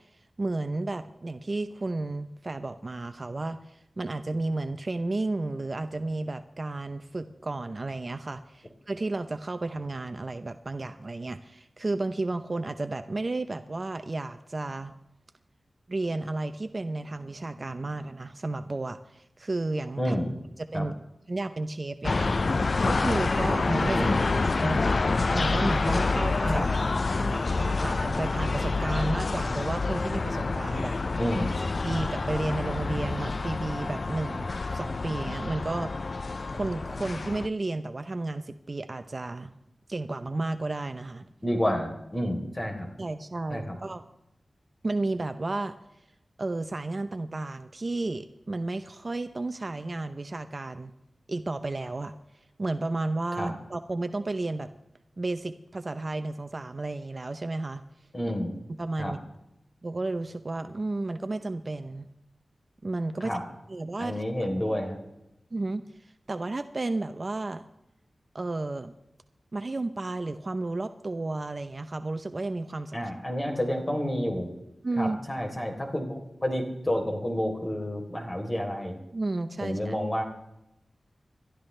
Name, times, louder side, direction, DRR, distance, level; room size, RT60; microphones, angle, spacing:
voice 1, 0.4-14.9 15.9-20.2 20.6-20.9 21.3-22.4 22.8-24.2 24.6-25.0 25.3-26.7 27.1-31.2 31.8-35.9 36.5-39.5 39.9-41.2 43.0-44.0 44.8-45.8 46.4-50.9 51.3-52.1 52.6-54.7 55.2-57.8 58.8-59.2 59.8-62.1 62.8-63.4 63.7-64.2 65.5-65.9 66.3-67.6 68.3-68.9 69.5-73.0 74.8-75.2 79.1-79.9, right 2 dB, 40° right, 9 dB, 0.7 m, -32 dB
voice 2, 20.0-20.3 20.7-20.9 23.9-24.2 26.5-26.7 31.2-31.5 41.4-42.9 43.5-43.8 53.4-53.5 58.1-58.5 59.0-59.1 63.2-63.4 64.0-65.0 72.9-74.5 75.0-79.0 79.6-80.2, equal, 20° left, 2 dB, 3.7 m, -29 dB
sound 1, 22.0-37.5, left 3 dB, 50° left, 0.5 m, -27 dB
28.5 x 13.0 x 3.3 m, 0.88 s
wide cardioid pair, 110°, 0 cm